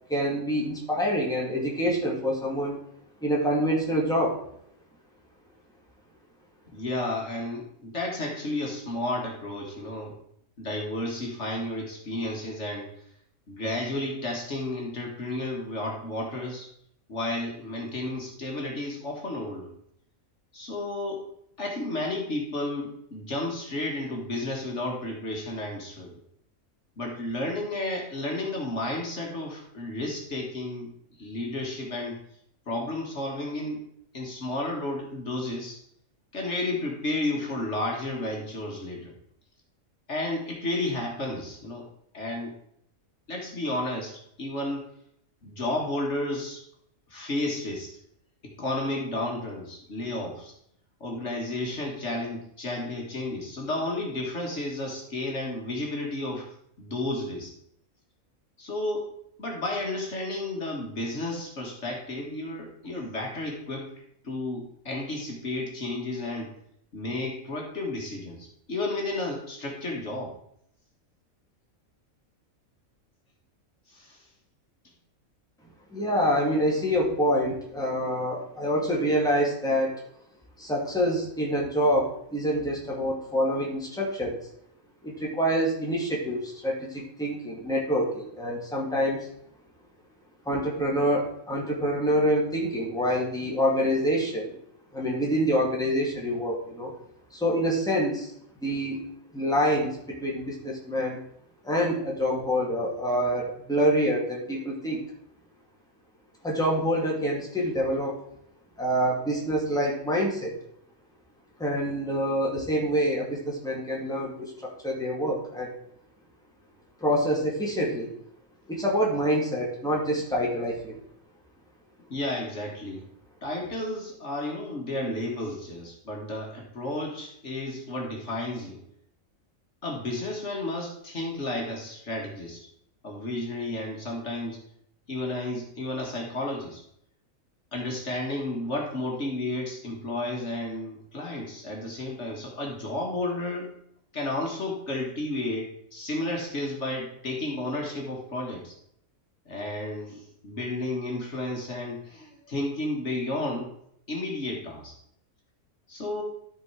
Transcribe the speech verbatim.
can be inspiring and educational for someone in a conventional job. Yeah, and that's actually a smart approach, you know, diversifying your experiences and gradually testing entrepreneurial wa- waters while maintaining stability is often overlooked. So I think many people jump straight into business without preparation and struggle. But learning a, learning the mindset of risk taking, leadership, and problem solving in in smaller do- doses can really prepare you for larger ventures later. And it really happens, you know. And let's be honest, even job holders face risk, economic downturns, layoffs, organization challenge, challenge changes. So the only difference is the scale and visibility of those risks. So, but by understanding the business perspective, you're you're better equipped to anticipate changes and make proactive decisions, even within a structured job. Yeah, I mean, I see your point. Uh, I also realize that success in a job isn't just about following instructions. It requires initiative, strategic thinking, networking, and sometimes entrepreneur entrepreneurial thinking while the organization, I mean, within the organization you work. You know. So, in a sense, the lines between businessman and a job holder are blurrier than people think. A job holder can still develop a business like mindset, and uh, the same way a businessman can learn to structure their work and process efficiently. It's about mindset, not just title, I feel. Yeah, exactly. Titles are, you know, they are labels just, but the approach is what defines you. A businessman must think like a strategist, a visionary, and sometimes even a, even a psychologist, understanding what motivates employees and clients at the same time. So a job holder can also cultivate similar skills by taking ownership of projects and building influence and thinking beyond immediate tasks. So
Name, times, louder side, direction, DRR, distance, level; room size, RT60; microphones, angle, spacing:
voice 1, 0.1-2.8 3.2-4.4 75.9-80.0 80.6-84.4 85.0-89.3 90.5-94.5 94.9-96.9 97.3-98.3 98.6-99.0 99.3-101.2 101.6-105.0 106.4-108.2 108.8-110.6 111.6-115.7 117.0-118.1 118.7-121.0, equal, 5° left, -3 dB, 2.1 m, -26 dB
voice 2, 6.7-10.2 10.6-12.9 13.5-16.7 17.1-19.7 20.5-21.3 21.6-26.1 27.0-30.9 31.2-32.2 32.7-33.8 34.1-35.8 36.3-39.1 40.1-41.9 42.1-42.6 43.3-44.9 45.4-46.6 47.1-47.9 48.4-50.5 51.0-56.5 56.8-57.5 58.6-59.1 59.4-63.9 64.2-66.5 66.9-70.3 73.9-74.3 122.1-123.0 123.4-128.8 129.8-132.7 133.0-134.6 135.1-136.8 137.7-143.7 144.1-148.7 149.5-153.7 154.1-154.9 155.9-156.2, left 2 dB, 55° left, 0 dB, 1.9 m, -32 dB
12.5 x 4.6 x 4.6 m, 0.72 s
omnidirectional pair, 1.5 m